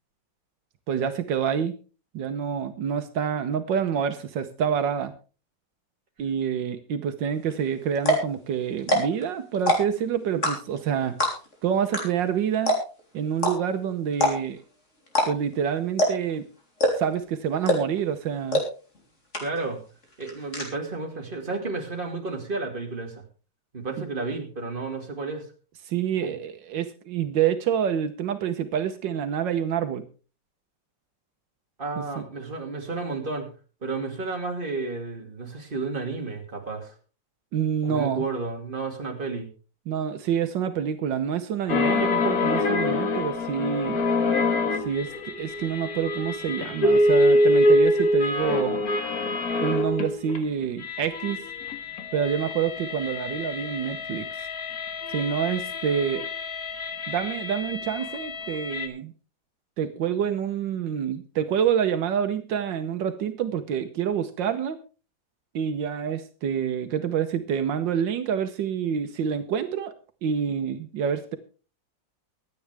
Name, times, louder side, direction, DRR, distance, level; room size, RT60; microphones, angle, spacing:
voice 1, 0.9-1.8 2.1-5.1 6.2-11.2 11.6-12.8 13.1-14.6 15.2-16.4 16.9-18.6 24.0-24.1 25.9-30.0 32.0-32.2 37.5-38.2 39.9-44.0 44.8-48.8 49.6-51.4 52.1-54.5 55.1-56.3 57.1-59.1 59.8-64.8 65.5-69.9 70.2-71.4, right 8 dB, 80° right, 9 dB, 1.6 m, -27 dB
sound 1, 7.5-7.6 8.0-8.3 8.8-9.2 9.5-10.0 10.4-10.8 11.2-11.5 11.9-12.0 12.3-12.4 12.7-13.0 13.4-13.5 14.1-14.6 15.1-15.5 16.0-16.3 16.8-17.2 17.7-18.0 18.5-18.6 19.0-19.1 19.3-19.8 20.0-20.6, left 1 dB, 40° left, 3.7 m, -22 dB
voice 2, 19.4-19.8 20.2-23.2 23.7-25.5 26.2-26.4 31.8-33.5 33.8-36.9 37.8-39.5, right 3 dB, 30° right, 2 dB, 2.6 m, -32 dB
sound 2, 41.7-50.4 50.6-58.9, left 2 dB, 55° left, 1.9 m, -25 dB
24.0 x 8.6 x 3.4 m, 0.36 s
omnidirectional pair, 2.0 m